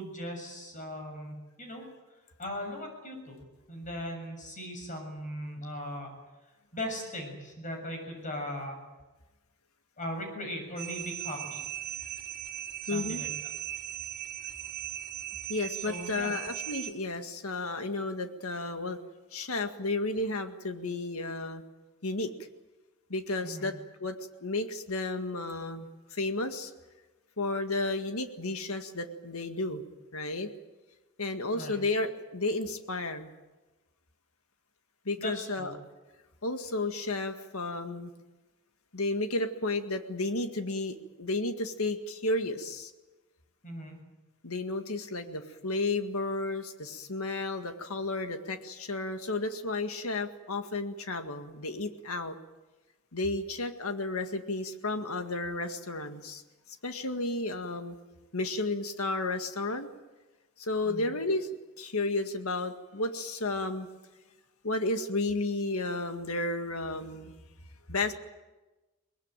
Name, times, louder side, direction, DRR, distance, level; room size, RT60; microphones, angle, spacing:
voice 1, 0.0-1.8 2.4-6.1 6.7-8.8 10.0-11.6 12.9-13.3 15.9-16.3 23.4-23.8 31.5-31.8 35.2-35.7 43.6-43.9 60.8-61.1, equal, 35° left, 3 dB, 7.3 m, -39 dB
sound 1, 10.8-16.9, right 11 dB, 50° right, 3.9 m, -38 dB
voice 2, 12.9-13.2 15.5-19.0 19.3-21.6 22.0-22.3 23.1-23.7 24.0-24.2 24.4-26.7 27.4-29.8 30.1-30.5 31.2-33.3 35.1-35.7 36.4-38.1 38.9-42.9 44.4-52.4 53.1-56.4 56.8-58.0 58.3-59.9 60.6-61.5 61.8-63.9 64.6-67.3 67.9-68.1, left 2 dB, 75° left, 7 dB, 1.9 m, -32 dB
23.0 x 21.0 x 9.1 m, 1.1 s
head